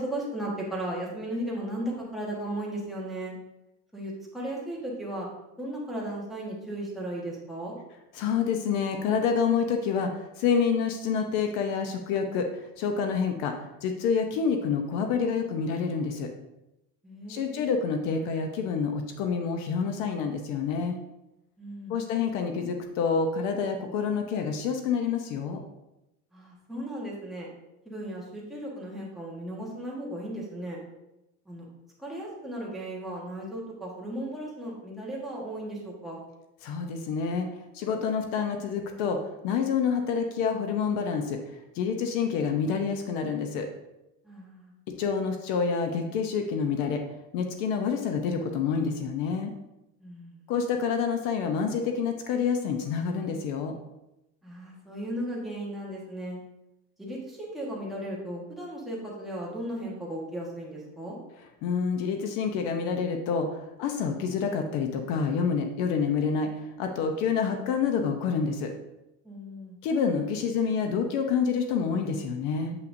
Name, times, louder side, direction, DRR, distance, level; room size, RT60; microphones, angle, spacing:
voice 1, 0.0-3.3 3.9-5.3 5.6-7.7 17.0-17.6 21.6-21.9 26.3-27.5 27.8-30.8 31.5-31.7 32.0-36.2 44.2-44.7 50.0-50.4 54.4-56.4 57.0-61.2 69.2-69.8, right 1 dB, ahead, -4 dB, 1.3 m, -36 dB
voice 2, 8.2-10.1 10.4-12.5 12.8-13.5 13.8-16.3 17.3-20.9 21.9-25.6 36.6-37.5 37.7-41.4 41.7-43.7 45.0-47.0 47.3-49.5 50.5-53.7 61.6-63.5 63.8-66.5 66.8-68.7 69.8-72.8, left 6 dB, 60° left, 5 dB, 0.8 m, -27 dB
7.7 x 5.8 x 2.6 m, 0.91 s
cardioid pair, 160°, 32 cm